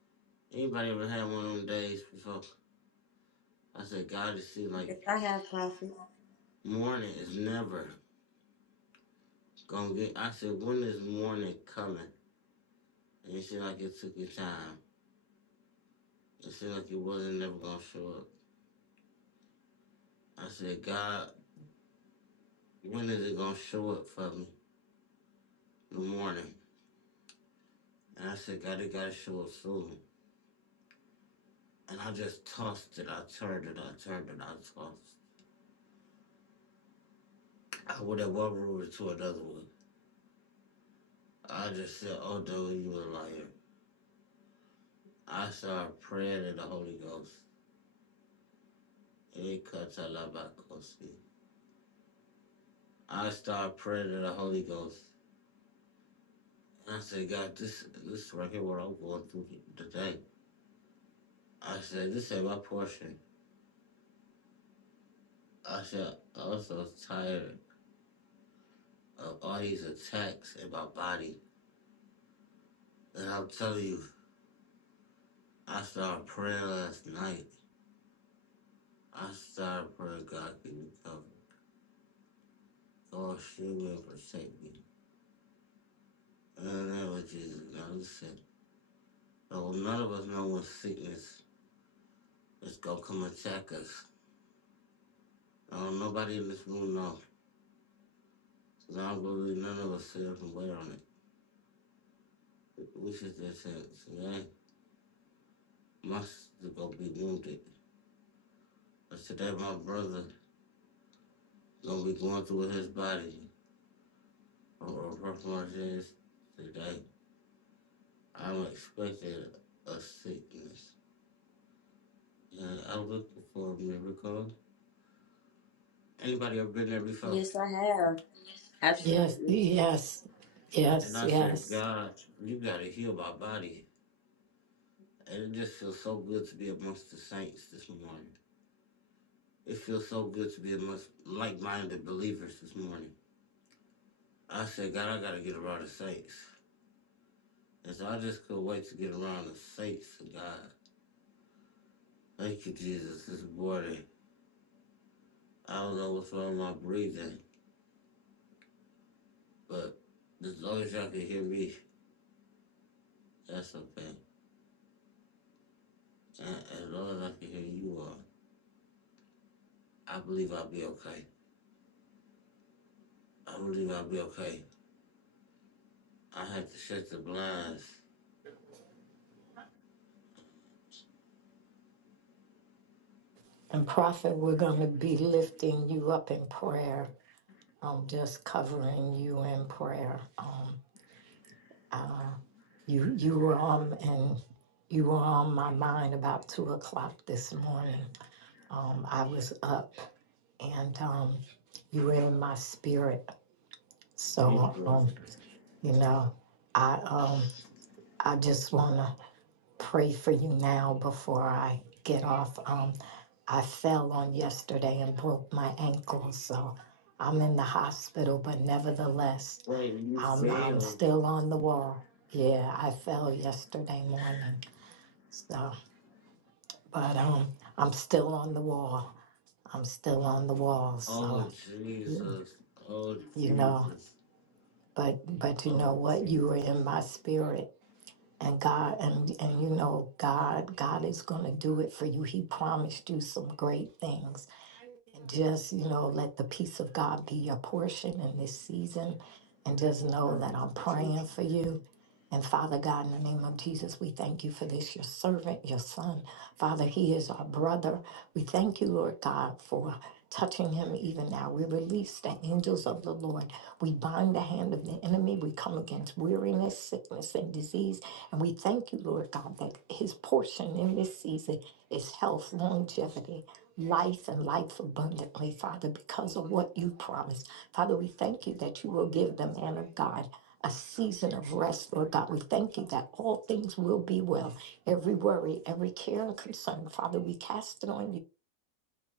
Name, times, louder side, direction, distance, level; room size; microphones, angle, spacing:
voice 1, 0.5-2.5 3.7-4.9 5.7-5.8 6.6-8.0 9.6-12.1 13.2-14.8 16.4-18.2 20.4-21.7 22.4-22.5 22.7-24.5 25.9-26.7 28.1-30.0 31.9-35.2 35.9-36.3 36.8-39.7 40.9-41.0 41.3-43.6 44.4-44.5 45.3-47.5 49.0-51.3 51.6-52.0 52.3-52.5 53.1-55.1 56.7-60.3 60.6-60.9 61.2-63.7 64.2-64.3 64.8-68.0 68.3-68.8 69.1-71.5 71.9-72.1 72.4-72.6 73.0-74.3 75.0-75.1 75.6-77.6 77.9-78.1 79.1-81.4 82.6-82.7 83.1-84.8 86.5-88.4 89.5-91.4 91.7-92.0 92.5-94.4 94.7-94.8 95.7-97.3 98.0-98.1 98.9-101.0 102.8-104.5 106.0-108.0 108.8-110.4 111.2-113.8 114.2-114.5 114.8-117.1 118.3-120.9 122.5-124.8 125.2-125.3 126.0-127.4 128.4-128.8 129.2-129.3 130.7-133.9 135.3-138.4 139.6-143.1 144.5-146.6 147.8-150.7 151.5-151.9 152.4-154.3 154.7-155.1 155.6-157.4 158.3-158.4 159.0-159.1 159.7-159.9 160.4-162.1 163.2-164.3 164.5-164.6 166.3-168.3 169.2-169.3 169.7-171.3 171.6-172.4 172.9-174.8 175.4-178.1 178.6-183.2 183.5-183.7 187.5-187.6 191.2-191.9 192.4-192.9 197.5-197.6 198.5-198.7 204.2-205.0 205.5-205.9 207.2-208.2 219.7-221.0 222.3-222.4 224.2-224.9 225.2-225.5 226.0-226.4 231.1-234.0 235.7-236.5 250.3-250.6 251.0-251.1, left 4 dB, 60° left, 1.1 m, -39 dB
voice 2, 5.1-6.1 127.2-128.2 128.8-129.1 129.4-129.5, left 6 dB, 85° left, 1.1 m, -31 dB
voice 3, 129.0-130.2 130.7-131.6 178.4-178.8 179.6-179.7 183.7-187.1 187.8-190.8 191.1-191.2 191.9-192.4 192.9-194.4 194.9-200.1 200.6-201.5 201.9-203.2 204.2-205.1 205.4-205.6 205.8-206.4 206.7-207.5 208.2-209.3 209.8-216.9 217.2-219.6 220.2-222.0 222.3-224.6 224.8-225.0 225.3-225.8 226.9-229.2 229.7-231.5 232.1-232.3 233.4-233.9 235.0-237.7 238.4-249.4 249.6-251.8 252.3-280.3 280.6-288.2, right 5 dB, 70° right, 1.0 m, -31 dB
3.6 x 2.1 x 2.8 m
omnidirectional pair, 1.7 m